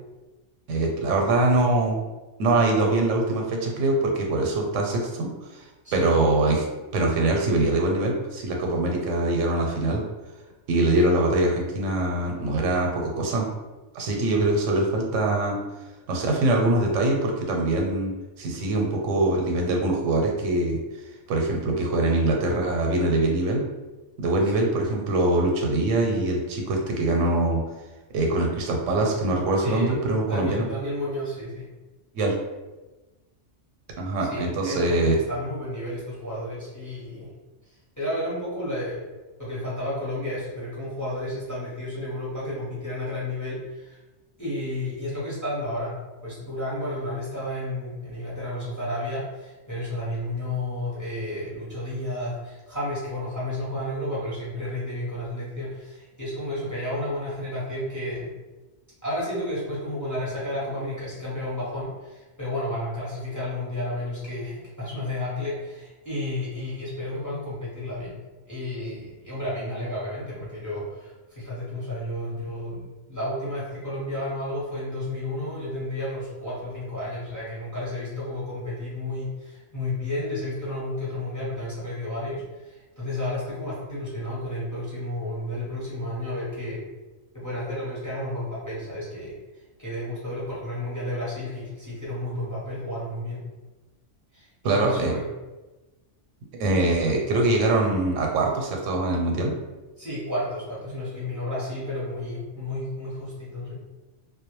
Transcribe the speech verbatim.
Eh, la verdad no, no ha ido bien la última fecha, creo, porque por eso está sexto, Sí. pero, en- pero en general sí venía de buen nivel. Si la Copa América llegaron a la final y le dieron la batalla a Argentina, no era poca cosa. Así que yo creo que solo le falta, no sé, afinar algunos detalles, porque también si sigue un poco el nivel de algunos jugadores que, por ejemplo, que juegan en Inglaterra, viene de bien nivel, de buen nivel, por ejemplo, Lucho Díaz y el chico este que ganó eh, con el Crystal Palace, que no recuerdo su nombre, Sí, pero Daniel, colombiano. Daniel Muñoz, sí, sí. Y al- ajá, Sí, eh, entonces, están en muy buen nivel estos jugadores y era, era un poco la- lo que le faltaba a Colombia, eso, tener como jugadores establecidos en Europa que compitieran a gran nivel y, y es lo que se está dando ahora. Pues Durán, bueno, Durán estaba en, en Inglaterra versus Arabia, pero eso, Daniel Muñoz, eh, Lucho Díaz, James, que bueno, James no juega en Europa, pero siempre rinde bien con la selección. Y es como eso, que haya una buena generación que ahora siento que después como con la resaca de la Copa América sí que han pegado un bajón, pero bueno, van a clasificar al Mundial a menos que, que pase una debacle y, y- y espero que puedan competirla bien. Y, y, hombre, a mí me alegra obviamente porque yo, fíjate tú, o sea, yo, yo la última vez que Colombia ganó algo fue en dos mil uno, yo tendría unos cuatro o cinco años, o sea que nunca les he visto como competir muy, muy bien, les he visto en algún que otro Mundial, pero también se han perdido varios. Entonces ahora estoy como bastante ilusionado con el próximo, el Mundial del próximo año, a ver qué que pueden hacer, al menos que hagan un buen papel, ¿sabes? Que, que dé gusto verlo, por ejemplo, en el Mundial de Brasil, que sí hicieron muy buen papel, jugaron muy bien. Y claro, eso, eh, eh, creo que llegaron a cuartos, ¿cierto? En el Mundial. sí, cuartos, cuartos, y nos eliminó Brasil, pero muy, muy, muy justito, sí.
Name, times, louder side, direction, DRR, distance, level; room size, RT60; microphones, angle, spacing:
voice 1, 0.7-2.1 2.4-5.7 5.9-6.7 6.9-10.0 10.7-13.5 13.9-15.6 16.1-20.8 21.3-23.6 24.2-27.6 28.1-30.6 32.1-32.3 34.0-35.2 94.6-95.1 96.5-99.5, right 2 dB, 90° right, 0 dB, 0.9 m, -23 dB
voice 2, 5.8-6.1 24.5-24.7 29.6-30.0 30.3-31.7 34.3-37.3 37.7-39.1 39.4-44.0 44.4-58.3 59.0-68.2 68.5-86.8 87.3-89.4 89.8-93.5 94.3-95.2 100.0-103.8, left 1 dB, 20° left, -8 dB, 0.6 m, -32 dB
2.2 x 2.0 x 2.9 m, 1.1 s
omnidirectional pair, 1.2 m